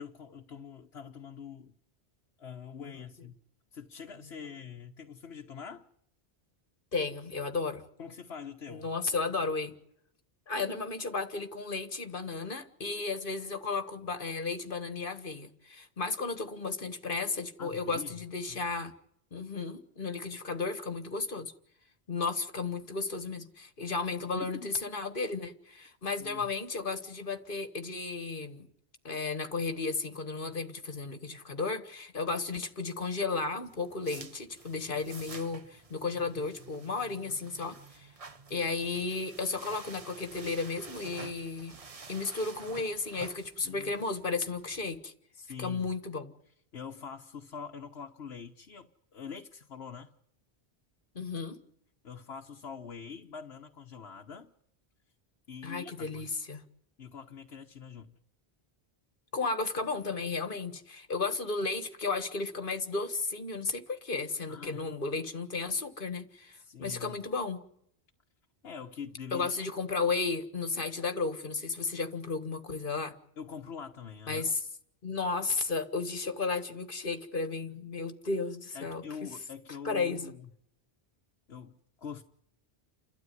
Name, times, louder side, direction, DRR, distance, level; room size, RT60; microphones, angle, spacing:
voice 1, 0.0-1.7 2.4-3.4 3.7-5.9 8.0-8.9 17.6-18.6 24.3-24.7 26.2-26.5 43.6-43.9 45.3-45.9 46.7-50.1 52.0-54.5 55.5-56.3 57.0-58.2 64.5-65.0 66.6-67.2 68.6-69.6 73.4-74.4 78.7-80.5 81.5-82.2, left 6 dB, 75° left, 3 dB, 1.3 m, -44 dB
voice 2, 6.9-7.8 8.7-9.7 10.5-18.9 19.3-21.5 22.1-28.7 29.0-38.1 38.5-41.8 42.1-45.1 45.6-46.3 51.2-51.6 55.6-56.6 59.3-67.6 69.3-73.1 74.3-74.6 75.0-79.0 79.9-80.3, left 4 dB, 55° left, 9 dB, 1.8 m, -34 dB
sound 1, 33.6-45.0, right 4 dB, 35° right, 1.0 m, -50 dB
30.0 x 12.5 x 9.5 m, 0.72 s
omnidirectional pair, 1.1 m